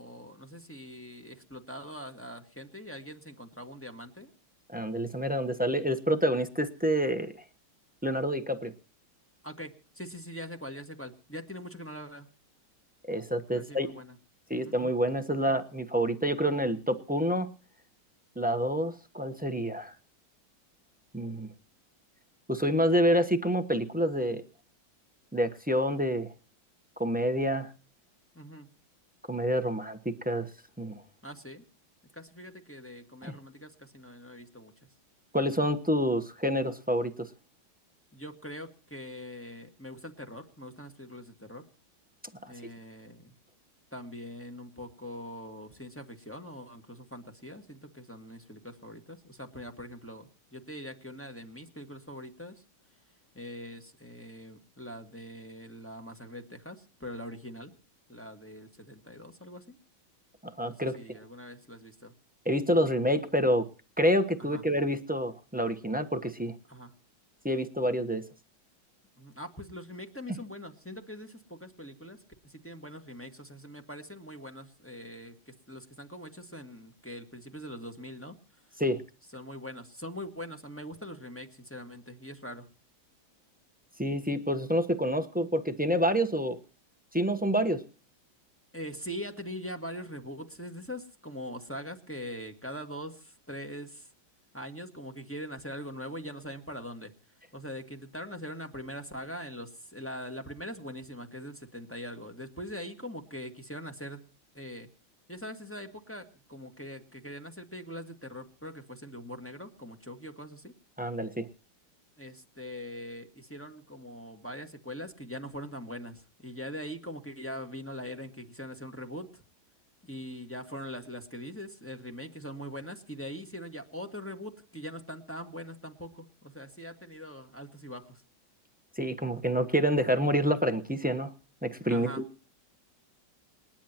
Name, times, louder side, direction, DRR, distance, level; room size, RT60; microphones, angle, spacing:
voice 1, 0.0-4.3 9.4-12.3 13.5-14.1 14.5-14.7 28.3-28.7 31.2-31.6 32.1-34.7 38.1-41.6 42.5-43.3 43.9-52.6 53.3-57.7 58.1-59.8 60.7-62.1 64.4-64.6 66.7-66.9 69.2-78.4 79.3-82.7 88.7-94.1 94.5-97.1 97.5-104.2 104.5-104.9 105.3-110.7 112.2-119.4 120.0-128.2 131.9-132.2, equal, 5° left, 2 dB, 1.7 m, -42 dB
voice 2, 4.7-7.3 8.0-8.7 13.0-13.9 14.5-17.5 18.4-19.9 21.1-21.5 22.5-24.4 25.3-26.3 27.0-27.7 29.3-30.5 30.8-31.0 33.2-33.3 35.3-37.3 42.4-42.5 60.4-61.0 62.4-63.7 64.0-66.5 67.4-68.2 78.8-79.0 84.0-86.6 87.1-87.8 111.0-111.5 129.0-131.3 131.6-132.1, equal, 10° right, 7 dB, 0.4 m, -28 dB
28.5 x 10.5 x 2.9 m, 0.34 s
omnidirectional pair, 2.2 m